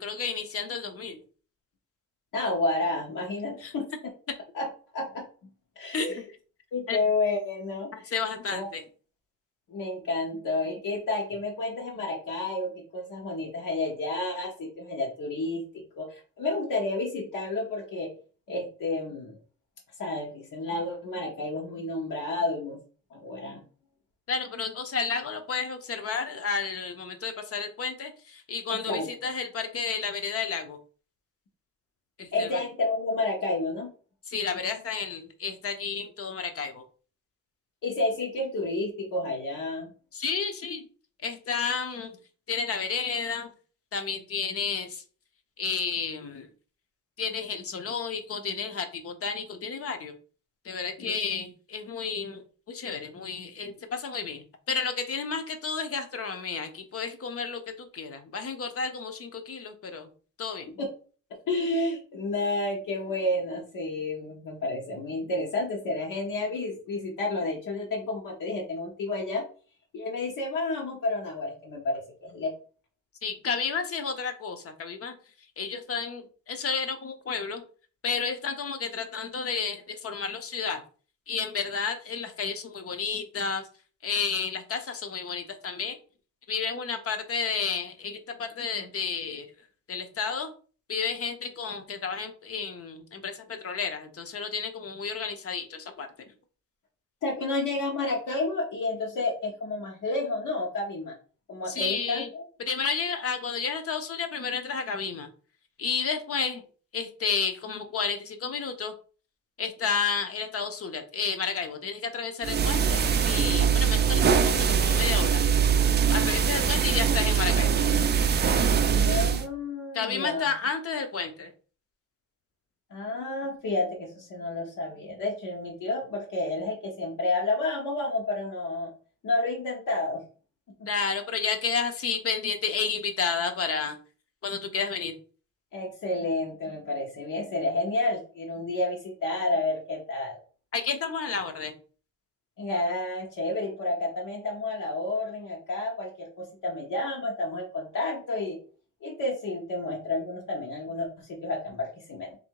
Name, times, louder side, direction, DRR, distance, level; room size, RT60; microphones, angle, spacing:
voice 1, 0.0-1.2 3.6-3.7 5.9-6.2 6.9-7.0 8.1-8.8 24.3-30.8 32.2-32.5 34.3-36.8 40.1-40.9 41.2-42.1 42.5-43.5 43.9-45.0 45.6-46.5 47.2-50.1 50.6-60.1 60.4-60.7 73.2-75.1 75.6-77.6 78.0-80.8 81.3-83.6 84.0-86.0 86.5-89.5 89.9-90.5 90.9-96.1 101.7-102.3 102.6-105.3 105.8-106.6 106.9-108.9 109.6-115.4 116.1-117.8 119.9-121.5 130.9-134.0 134.4-135.1 140.7-141.7, left 5 dB, 45° left, 7 dB, 0.7 m, -31 dB
voice 2, 2.3-3.9 4.5-5.3 5.8-6.2 6.7-8.1 8.5-8.7 9.7-18.1 18.5-19.4 20.0-22.8 23.1-23.6 28.9-29.1 32.3-33.9 37.8-39.9 51.0-51.1 60.8-60.9 61.5-69.5 69.9-72.5 97.2-101.1 101.5-102.4 118.9-120.5 122.9-128.9 129.2-130.2 130.8-130.9 135.7-140.4 142.6-148.6 149.0-152.4, left 2 dB, 75° left, -2 dB, 1.1 m, -30 dB
sound 1, 112.4-119.4, right 7 dB, 35° right, 0.4 m, -23 dB
3.4 x 2.7 x 4.6 m, 0.40 s
wide cardioid pair, 150°, 32 cm